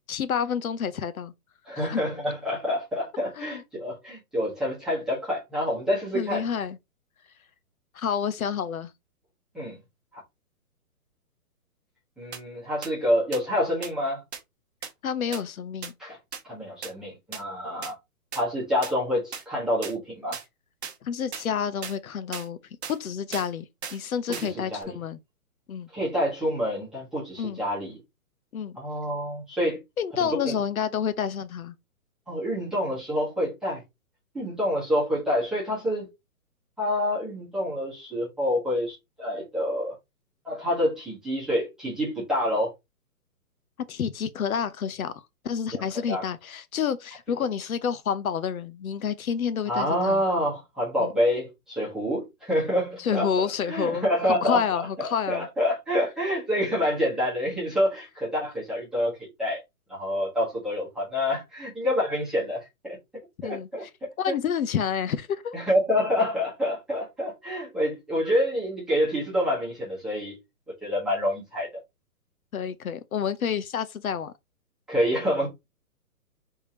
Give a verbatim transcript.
七八分钟才猜到。就就猜猜比较快，然后我们再试试看。很厉害。好，我想好了。嗯，好。嗯，它是个有它有生命吗？它没有生命。它没有生命。那它是家中会看到的物品吗？它是家中会看到的物品，不只是家里，你甚至可以带出门。嗯，可以带出门，但不只是家里。嗯。嗯哦，所以运动的时候应该都会带上它。哦，运动的时候会带，运动的时候会带，所以它是它运动的时候会带的。那它的体积，所以体积不大咯。它体积可大可小，但是还是可以带。就如果你是一个环保的人，你应该天天都会带着它。啊，环保杯、水壶。水壶，水壶，好快哦，好快哦。这个蛮简单的，你说可大可小，运动又可以带，然后到处都有的话，那应该蛮明显的。嗯，哇，你真的很强哎。我我觉得你你给的提示都蛮明显的，所以我觉得蛮容易猜的。可以可以，我们可以下次再玩。可以，我们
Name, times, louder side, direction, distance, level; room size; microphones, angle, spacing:
voice 1, 0.1-1.3 1.8-2.0 3.4-3.6 6.1-6.8 7.9-8.9 15.0-15.9 21.0-22.6 22.9-23.6 23.9-25.2 25.7-25.9 27.4-27.6 28.5-28.8 30.0-31.7 43.9-50.2 51.0-51.1 53.0-55.5 63.4-63.9 64.2-65.5 72.5-74.3, left 7 dB, 65° left, 0.8 m, -29 dB
voice 2, 1.7-6.5 9.5-9.8 10.1-10.2 12.2-14.2 16.0-16.2 16.5-17.9 18.3-20.4 24.4-24.9 25.9-27.9 28.8-29.8 30.4-30.5 32.3-33.8 34.3-36.1 36.8-39.9 40.4-42.7 46.1-46.2 49.7-53.3 53.7-54.6 55.3-59.6 59.9-63.0 63.4-63.8 64.3-64.4 65.5-70.4 70.8-71.7 74.9-75.5, equal, ahead, 1.0 m, -27 dB
sound 1, 12.3-12.4 12.8-12.9 13.3-13.4 13.8-13.9 14.3-14.4 14.8-14.9 15.3-15.4 15.8-15.9 16.3-16.4 16.8-16.9 17.3-17.4 17.8-17.9 18.3-18.4 18.8-18.9 19.3-19.4 19.8-19.9 20.3-20.4 20.8-21.0 21.3-21.5 21.8-22.0 22.3-22.5 22.8-23.0 23.3-23.5 23.8-24.0 24.3-24.5 24.8-24.9, right 7 dB, 45° right, 0.9 m, -36 dB
3.6 x 3.4 x 4.2 m
hypercardioid pair, 165°, 45 cm